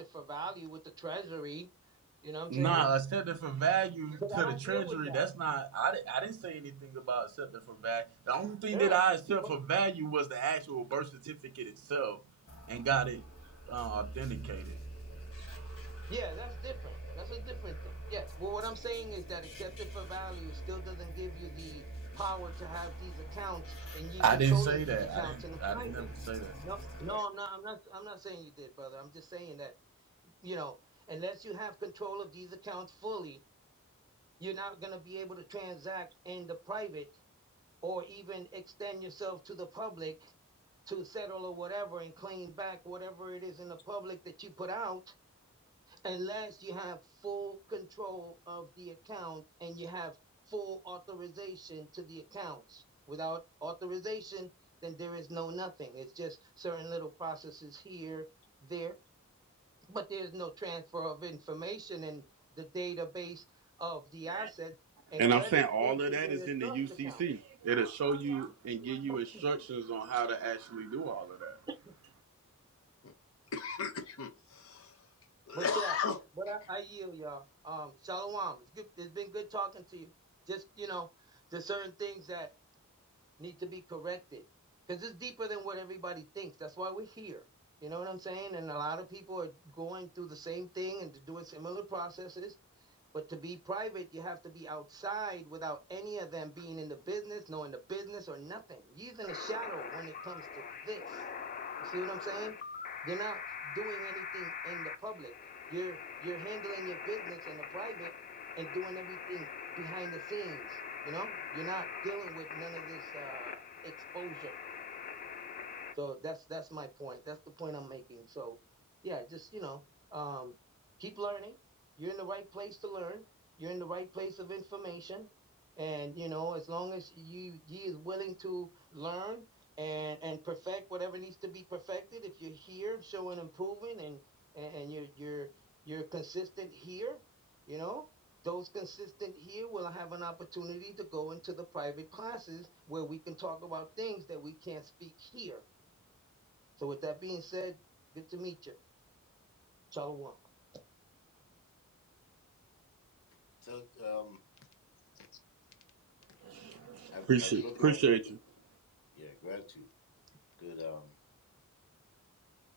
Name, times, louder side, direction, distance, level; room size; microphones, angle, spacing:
voice 1, 0.0-1.7 2.2-2.9 4.2-5.3 8.7-9.0 9.4-9.5 16.1-21.8 22.1-23.6 23.9-26.1 26.6-29.7 30.4-30.7 31.1-33.4 34.4-37.1 37.8-40.3 40.9-45.1 45.9-50.1 50.5-54.5 54.8-58.2 58.6-59.0 59.9-62.2 62.5-63.4 63.8-64.7 65.1-66.8 67.0-67.2 68.4-68.5 69.0-69.4 71.7-71.9 75.5-76.0 76.4-80.1 80.5-82.5 83.4-84.4 84.9-87.4 87.8-92.5 93.1-101.2 101.8-102.6 103.0-105.3 105.7-108.1 108.6-109.5 109.8-114.5 116.0-118.6 119.0-119.8 120.1-120.5 121.0-121.6 122.0-123.2 123.6-125.3 125.8-129.4 129.8-134.2 134.5-135.5 135.9-137.2 137.7-138.0 138.4-145.6 146.8-147.8 148.1-148.7 149.9-150.4, right 3 dB, 20° right, 0.5 m, -41 dB
voice 2, 2.5-12.2 12.7-13.2 13.7-14.7 15.4-15.6 24.2-26.5 64.3-64.5 65.2-71.6 156.4-158.2, right 7 dB, 85° right, 0.3 m, -32 dB
sound 1, 12.5-27.1, right 1 dB, 85° left, 1.1 m, -45 dB
voice 3, 73.5-75.0 75.5-76.2 153.6-154.4 156.7-156.8 157.1-158.0 159.1-159.9 160.6-161.1, left 5 dB, 70° left, 0.6 m, -38 dB
sound 2, 99.3-115.9, left 6 dB, 35° left, 0.3 m, -43 dB
3.8 x 2.5 x 2.5 m
head